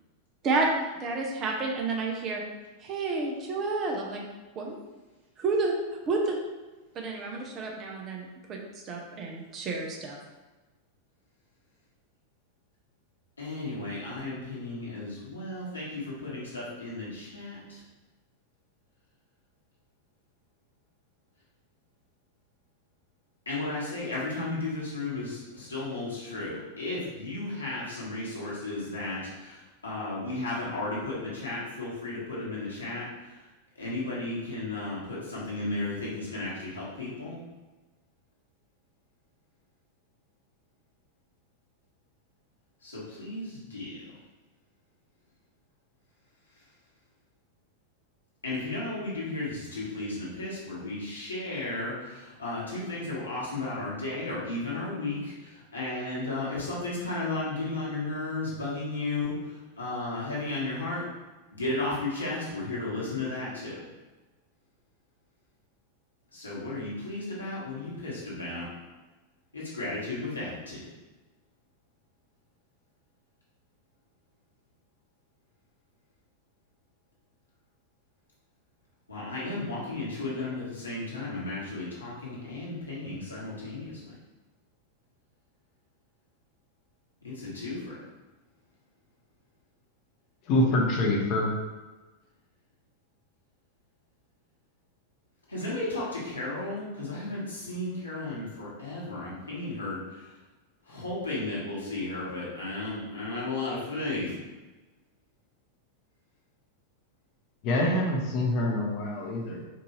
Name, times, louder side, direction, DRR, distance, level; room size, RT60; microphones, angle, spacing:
voice 1, 1.0-2.4 2.8-4.2 4.6-4.8 5.4-5.8 6.1-6.4 6.9-8.6 8.9-10.2, right 3 dB, 30° right, 0 dB, 0.7 m, -30 dB
voice 2, 13.4-17.6 23.5-29.5 29.8-33.0 33.8-37.4 42.8-44.0 48.4-55.3 55.7-59.3 59.8-61.0 61.5-63.7 66.3-68.7 69.5-70.8 79.1-83.9 87.2-87.9 95.5-100.0 100.9-104.3, left 2 dB, 80° left, -7 dB, 1.4 m, -34 dB
voice 3, 90.5-91.6 107.6-109.6, left 1 dB, 40° left, -1 dB, 0.8 m, -25 dB
4.6 x 2.6 x 3.2 m, 1.2 s
figure-of-eight pair, 90°, 0 cm